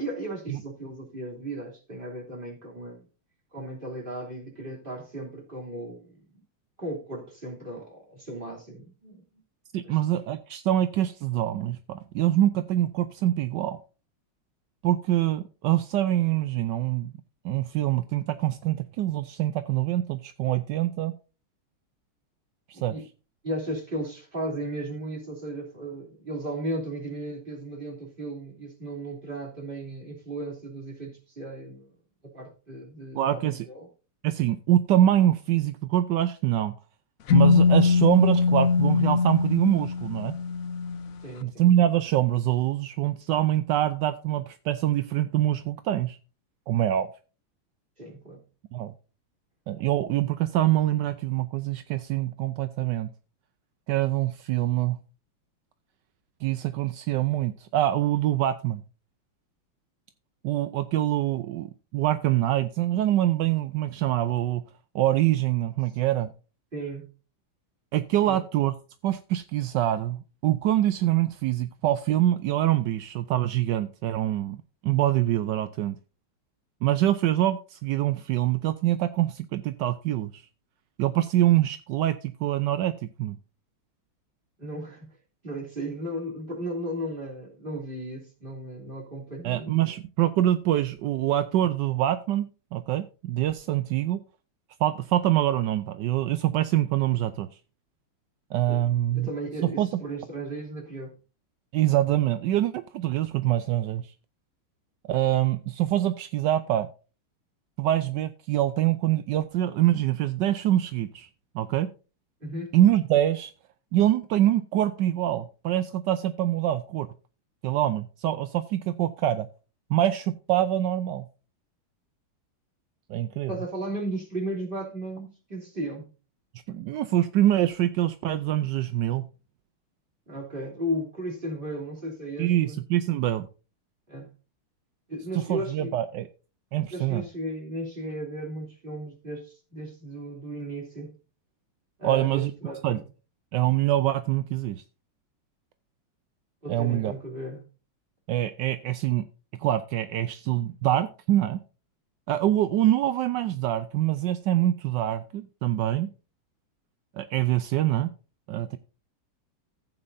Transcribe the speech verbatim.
eu, eu acho que isso são filosofias de vida, acho que tem a ver também com a, com a mentalidade e de querer estar sempre com o, com o corpo sempre ao, ao seu máximo. Sim, mas a, a questão é que estes homens, pá, eles nunca têm o corpo sempre igual. Porque eles sabem, imagina, um, um filme que tem que estar com setenta quilos, outros têm que estar com noventa, outros com oitenta. Percebes? E, e achas que eles fazem mesmo isso? Ou seja, eles aumentam e diminuem o peso mediante o filme? Isso não, não terá também influência dos efeitos especiais da parte de... de claro que é assim. É assim, o tamanho físico do corpo eu acho que não. Mas as sombras, claro que vão realçar um bocadinho o músculo, não é? Sim, sim. Determinadas sombras ou luzes vão-te aumentar, dar-te uma perspeção diferente do músculo que tens. Como é óbvio. Sim, claro. Não. Eu, eu por acaso estava-me a lembrar aqui de uma coisa e esqueci-me completamente. Que era de um filme que isso acontecia muito. Ah, o do Batman. O, aquele, o, o Arkham Knight. Já não me lembro bem como é que se chamava. O, o Origem, como é que era? Sim. Aquele ator, se fores pesquisar o condicionamento físico para o filme, ele era um bicho, ele estava gigante, era um, um bodybuilder autêntico. Mas ele fez logo de seguida um filme que ele tinha de estar com cinquenta e tal quilos. Ele parecia um esquelético anorético. Não, não sei, não, não, não, não, não vi isso, não, não acompanhei. É, mas procura depois o, o ator do Batman, ok? Desse antigo. Falta, falta-me agora o nome, pá. Eu, eu sou péssimo com nomes de atores. Um, eu também, se eu fosse por estrangeiros, ainda pior. Exatamente. E eu nem portugueses, quanto mais estrangeiros. Um, se eu fosse a pesquisar, pá, tu vais ver que ele tem um. Ele, imagina, fez dez filmes seguidos, ok? Uhum. E nos dez, ele não tem um corpo igual. Parece que ele está sempre a mudar de corpo. Aquele homem. Só, só fica com a cara mais chupada normal. É incrível. Estás a falar mesmo dos primeiros Batman que existiam? Não foi os primeiros, foi aqueles pais dos anos dois mil. Ok. O Christian Bale, não sei se é esse. Isso, o Christian Bale. É. Se tu fores ver, pá, é, é impressionante. Nem cheguei, nem cheguei a ver muitos filmes destes, destes do, do início. Olha, ah, mas sei, é o melhor Batman que existe. É o melhor. É, é, é assim, é claro que é, é estilo dark, não é? O, o novo é mais dark, mas este é muito dark também. É D C, não é?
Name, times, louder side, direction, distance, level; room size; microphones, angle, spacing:
voice 1, 0.0-3.0 3.5-6.2 6.8-9.2 9.8-10.0 22.7-23.1 23.4-31.9 32.2-33.9 41.2-41.7 48.0-48.4 66.7-67.1 68.2-68.4 84.6-85.2 85.4-89.7 98.7-101.1 112.4-112.7 123.5-126.1 130.3-132.8 134.1-134.3 135.1-136.0 136.9-141.2 142.0-143.0 146.6-147.6, right 1 dB, 25° right, 3.1 m, -35 dB
voice 2, 9.7-13.8 14.8-17.1 17.4-21.1 22.7-23.0 33.1-33.7 34.2-36.7 37.3-40.3 41.4-46.2 46.7-47.1 48.7-48.9 49.7-53.1 53.9-55.0 56.4-58.8 60.4-64.6 64.9-66.3 67.9-68.7 69.0-74.6 74.8-76.0 76.8-80.4 81.0-82.9 83.2-83.4 89.4-94.2 94.8-97.5 98.5-99.3 99.8-100.0 101.7-104.1 105.1-106.9 107.8-111.3 111.5-111.9 112.7-113.5 113.9-117.1 117.6-119.5 119.9-121.2 123.1-123.6 126.7-129.2 132.4-133.5 135.5-136.3 136.7-137.2 142.0-142.5 142.8-143.0 143.5-144.8 146.7-147.1 148.3-149.2 149.6-151.6 152.3-156.1 157.2-158.1 158.5-158.8, right 13 dB, 75° right, 1.0 m, -25 dB
sound 1, 37.3-41.1, left 5 dB, 80° left, 0.7 m, -22 dB
14.5 x 8.7 x 2.6 m
omnidirectional pair, 2.4 m